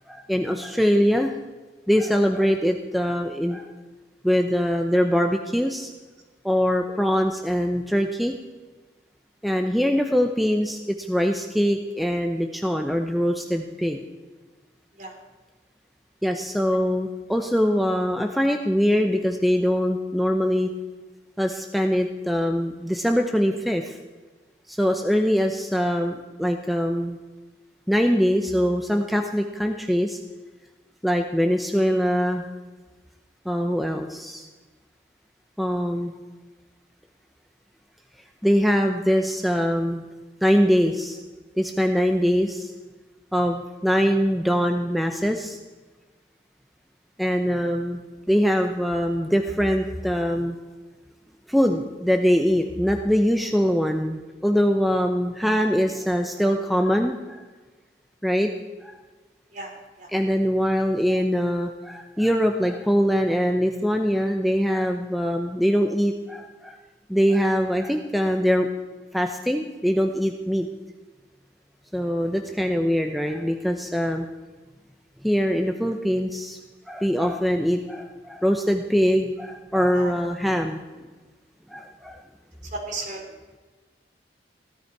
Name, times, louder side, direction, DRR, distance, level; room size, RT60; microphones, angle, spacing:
voice 1, 0.1-1.4 1.9-3.7 4.2-5.9 6.4-8.3 9.4-14.0 16.2-20.7 21.4-24.0 24.7-27.2 27.9-30.2 31.0-32.5 33.5-34.5 35.6-36.1 38.4-40.0 40.4-41.2 41.6-42.7 43.3-45.6 47.2-48.0 48.3-50.6 51.5-57.4 58.2-58.5 58.8-59.0 60.1-66.8 67.1-68.7 69.1-70.7 71.9-74.3 75.2-76.6 76.9-80.8 81.7-82.2, equal, ahead, 4 dB, 0.7 m, -23 dB
voice 2, 59.5-60.1 61.1-61.2 79.9-80.2 82.7-83.2, right 2 dB, 45° right, -1 dB, 4.0 m, -35 dB
16.5 x 12.5 x 4.6 m, 1.3 s
head